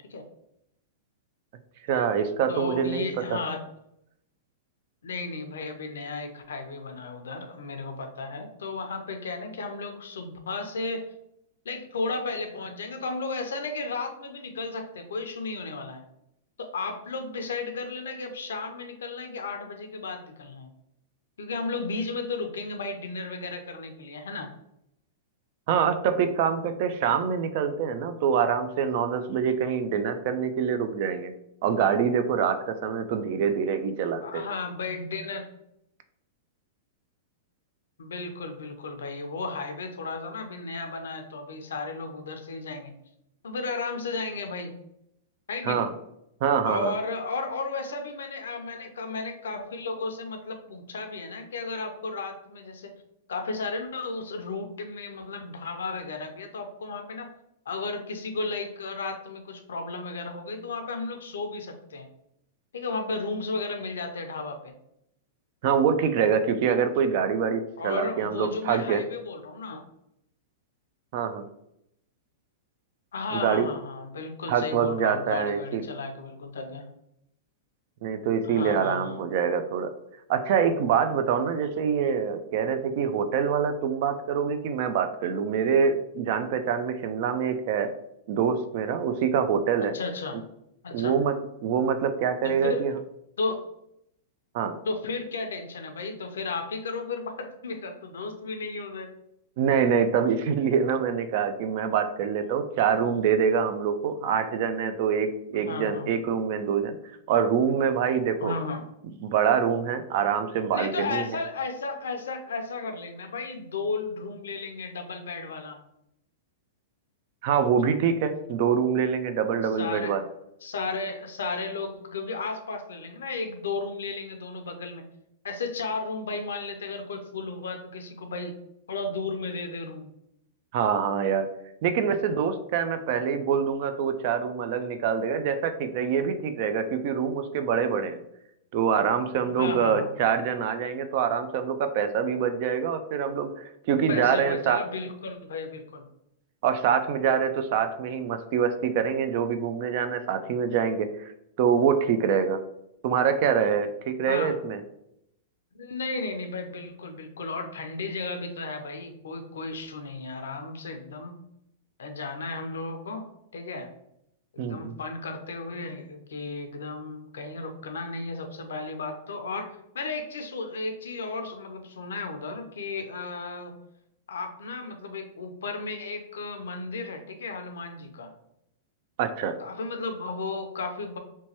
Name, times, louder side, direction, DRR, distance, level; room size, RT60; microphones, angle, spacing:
voice 1, 1.9-3.1 3.3-3.4 25.7-31.3 31.6-34.4 45.6-45.9 46.4-46.9 65.6-69.0 71.1-71.4 73.3-73.7 74.5-75.8 78.0-79.9 80.3-87.9 88.3-90.0 90.9-91.4 91.6-92.9 94.5-94.8 99.6-107.0 107.3-108.5 109.2-111.3 117.4-120.2 130.7-131.5 131.8-138.2 138.7-144.8 146.6-151.3 151.6-152.6 153.0-154.8 164.6-165.0 179.2-179.6, right 7 dB, 55° right, 9 dB, 0.3 m, -25 dB
voice 2, 2.5-3.6 5.0-11.0 11.6-16.0 16.6-20.7 21.4-24.5 34.2-35.5 38.0-42.9 43.4-44.7 45.5-45.9 46.6-52.9 53.3-57.3 57.7-62.1 62.7-64.7 67.8-69.8 73.1-76.9 78.4-79.2 89.8-90.4 90.8-91.1 92.4-92.9 93.4-93.6 94.8-99.1 105.5-106.2 108.4-108.8 110.7-115.8 119.7-120.2 120.6-125.0 125.4-128.5 128.9-130.1 139.4-140.1 144.1-146.0 154.3-154.6 155.7-161.3 162.0-163.3 163.5-163.9 164.5-173.7 174.3-178.3 179.6-181.2, left 3 dB, 80° left, 6 dB, 0.5 m, -34 dB
2.9 x 2.2 x 2.9 m, 0.79 s
hypercardioid pair, 115°, 0 cm